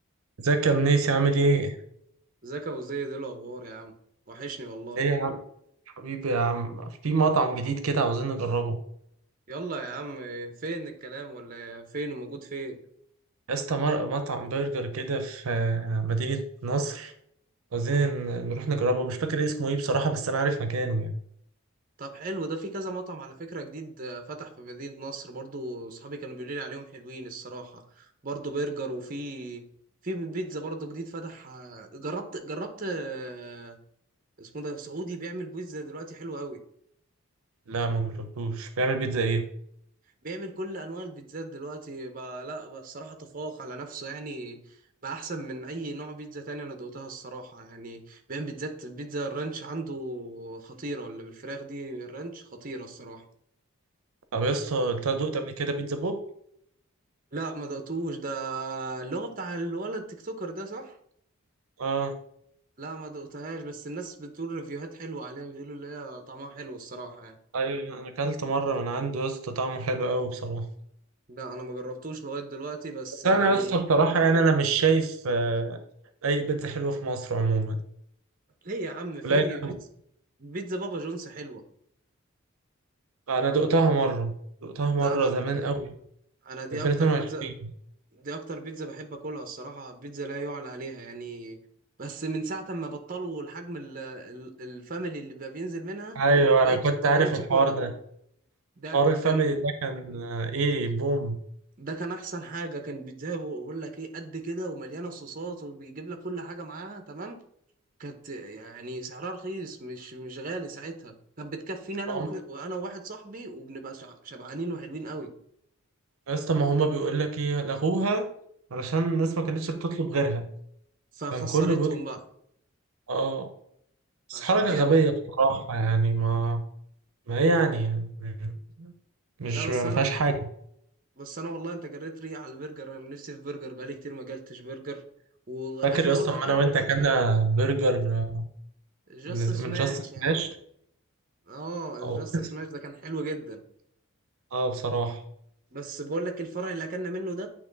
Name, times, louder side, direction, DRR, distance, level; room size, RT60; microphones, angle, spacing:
voice 1, 0.4-1.7 5.0-5.4 6.0-8.8 13.5-17.1 17.7-21.1 37.7-39.4 54.3-56.2 61.8-62.2 67.5-70.7 73.2-75.8 76.2-77.8 79.2-79.8 83.3-84.3 84.6-85.9 86.7-87.5 96.2-97.9 98.9-101.4 112.1-112.3 116.3-118.3 118.7-120.5 121.3-121.9 123.1-123.5 124.3-126.6 127.3-128.5 128.8-128.9 129.4-130.4 135.8-138.5 139.3-140.5 142.0-142.4 144.5-145.2, right 3 dB, 75° right, 8 dB, 0.6 m, -25 dB
voice 2, 2.4-3.9 4.3-5.0 9.5-12.8 22.0-29.6 30.0-33.8 34.4-36.6 40.2-53.2 57.3-61.0 62.8-67.4 71.3-73.7 78.6-79.7 80.4-81.6 85.0-85.4 86.4-87.4 88.1-91.6 92.0-96.2 96.5-97.7 98.8-99.4 101.8-107.4 108.0-115.3 121.1-122.2 124.3-125.0 129.5-130.0 131.2-135.0 135.5-136.6 139.1-140.4 141.5-143.6 145.7-147.5, right 2 dB, 40° right, 6 dB, 0.7 m, -36 dB
8.7 x 3.0 x 3.9 m, 0.70 s
head